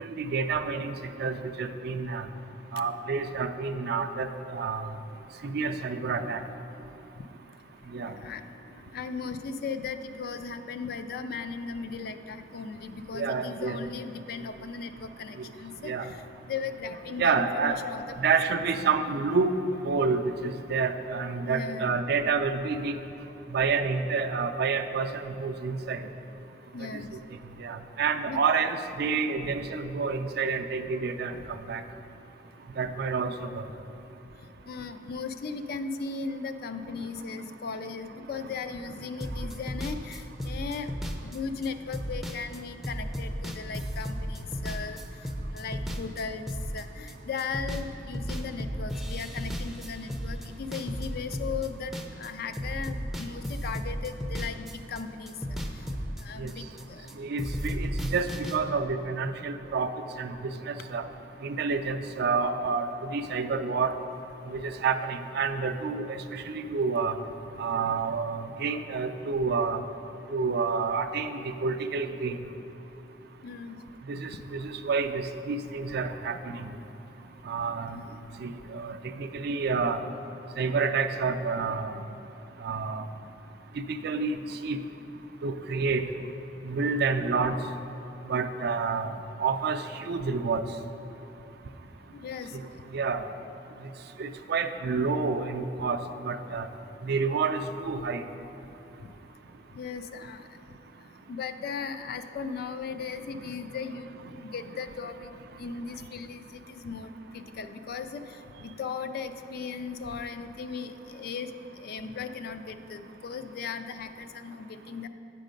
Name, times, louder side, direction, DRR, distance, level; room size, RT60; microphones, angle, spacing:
voice 1, 0.0-2.3 2.7-4.9 5.4-6.4 7.9-8.1 13.1-13.8 15.4-15.5 15.8-16.1 17.2-17.8 18.2-19.5 19.8-23.0 23.5-26.0 26.8-26.9 27.6-31.3 31.7-31.8 32.8-33.6 56.4-56.5 57.2-59.9 60.2-61.1 61.4-63.9 64.5-67.2 67.6-69.8 70.3-72.4 74.1-76.7 77.5-78.0 78.4-80.0 80.6-82.0 82.6-83.0 83.9-84.8 85.4-86.0 86.7-87.6 88.3-89.1 89.4-90.6 92.9-93.2 94.2-96.0 96.2-96.7 97.0-98.2, right 5 dB, 60° right, 8 dB, 0.4 m, -29 dB
voice 2, 8.1-8.4 8.9-16.2 16.4-18.3 21.5-22.0 26.7-27.1 28.3-28.4 31.3-31.4 33.2-33.3 34.7-40.9 41.2-45.0 45.5-46.4 46.7-51.9 52.2-55.3 56.2-57.0 61.8-61.9 73.4-73.8 77.9-78.1 92.1-92.7 99.8-100.4 101.3-104.1 104.4-105.3 105.6-108.2 108.6-111.5 111.8-115.1, left 5 dB, 55° left, 9 dB, 0.4 m, -37 dB
sound 1, 39.2-47.1 47.4-47.9 48.1-52.3 52.5-57.1 57.4-58.6, equal, ahead, 0.5 m, -34 dB
8.2 x 5.3 x 5.2 m, 3.0 s
head